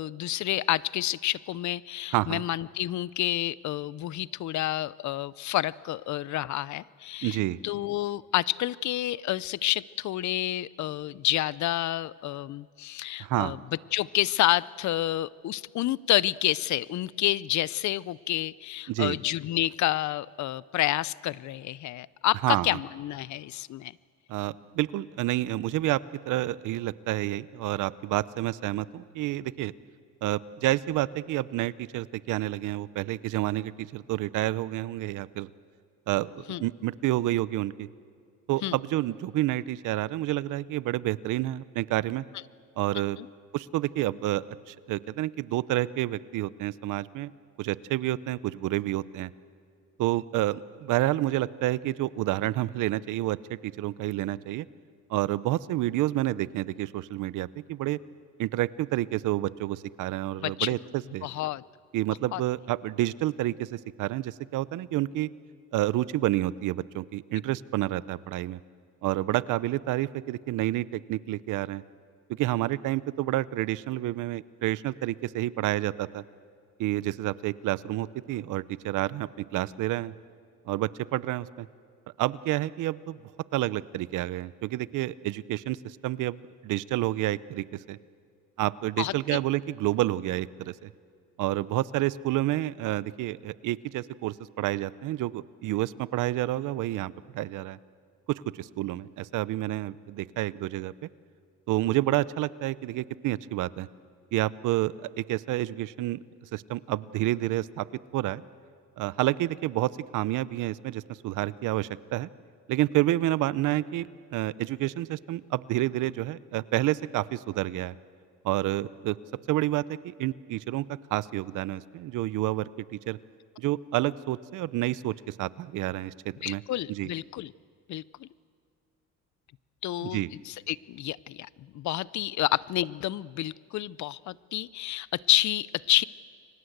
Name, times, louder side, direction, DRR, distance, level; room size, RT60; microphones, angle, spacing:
voice 1, 0.0-7.4 7.6-13.6 13.9-23.9 36.5-36.6 38.6-38.7 43.2-43.3 60.4-60.8 61.2-61.6 62.3-62.4 89.0-89.4 126.4-127.5 127.9-128.3 129.8-136.0, left 14 dB, 70° left, 21 dB, 0.6 m, -29 dB
voice 2, 7.2-7.6 13.2-13.5 18.9-19.2 22.4-22.7 24.3-29.7 30.2-35.5 36.1-37.9 38.5-42.2 42.8-43.2 43.5-47.3 47.6-49.3 50.0-54.7 55.1-58.0 58.4-61.3 61.9-65.3 65.7-68.6 69.0-71.8 72.3-76.2 76.8-80.1 80.7-81.7 82.2-83.2 83.5-86.4 86.6-88.0 88.6-90.9 91.4-97.8 98.3-100.9 101.7-103.9 104.3-106.2 106.5-107.9 108.1-108.4 109.0-112.3 112.7-117.9 118.4-119.2 119.5-123.2 123.6-126.6 126.9-127.1 130.0-130.3, right 15 dB, 85° right, 19 dB, 0.7 m, -29 dB
30.0 x 23.5 x 8.0 m, 2.3 s
cardioid pair, 90°, 30 cm